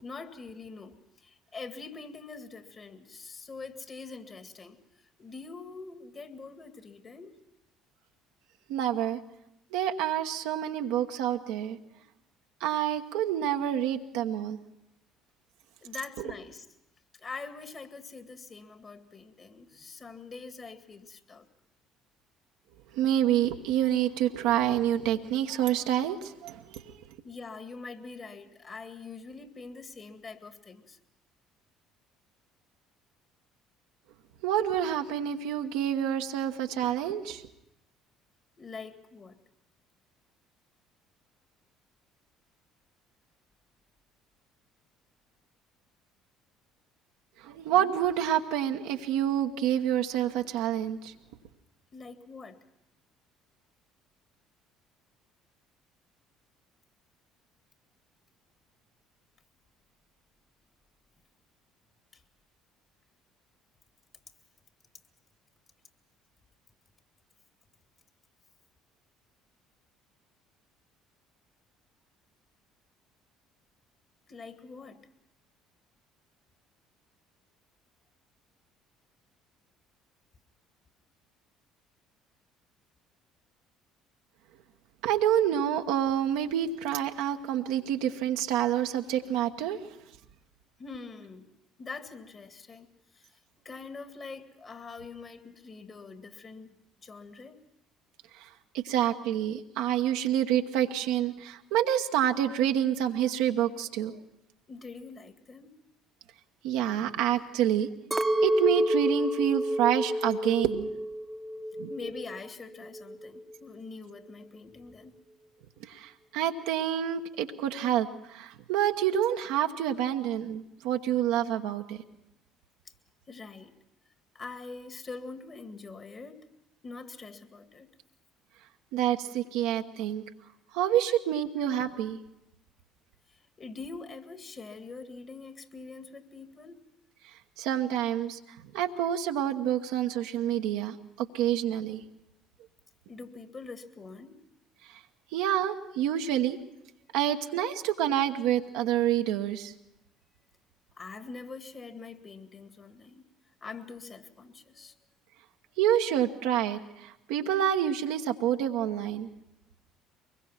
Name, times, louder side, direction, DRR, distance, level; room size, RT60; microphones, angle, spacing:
voice 1, 0.0-7.3 15.8-16.7 17.1-21.5 27.2-31.0 38.6-39.4 51.9-52.6 62.1-62.2 74.3-75.1 90.8-91.5 91.8-93.4 93.6-96.7 97.0-97.6 104.7-105.7 111.9-115.1 122.9-123.0 123.3-123.7 124.3-126.5 126.8-127.9 131.1-131.2 133.3-136.8 143.1-144.4 151.0-153.2 153.6-154.9, left 4 dB, 35° left, 8 dB, 2.1 m, -44 dB
voice 2, 8.7-9.2 9.7-11.8 12.6-14.6 16.2-16.3 22.9-27.0 34.4-37.4 47.4-51.1 85.0-89.8 98.4-98.5 98.7-104.1 106.6-107.9 108.4-110.9 111.8-111.9 115.8-122.0 128.9-130.2 130.7-132.2 137.6-142.0 144.9-145.0 145.3-146.6 147.1-149.7 155.8-159.3, right 10 dB, 75° right, 5 dB, 1.1 m, -28 dB
Chink clink, 108.1-112.5 112.7-113.5, equal, 15° right, 1.0 m, -29 dB
23.5 x 21.0 x 5.8 m, 0.85 s
hypercardioid pair, 60°, 0 cm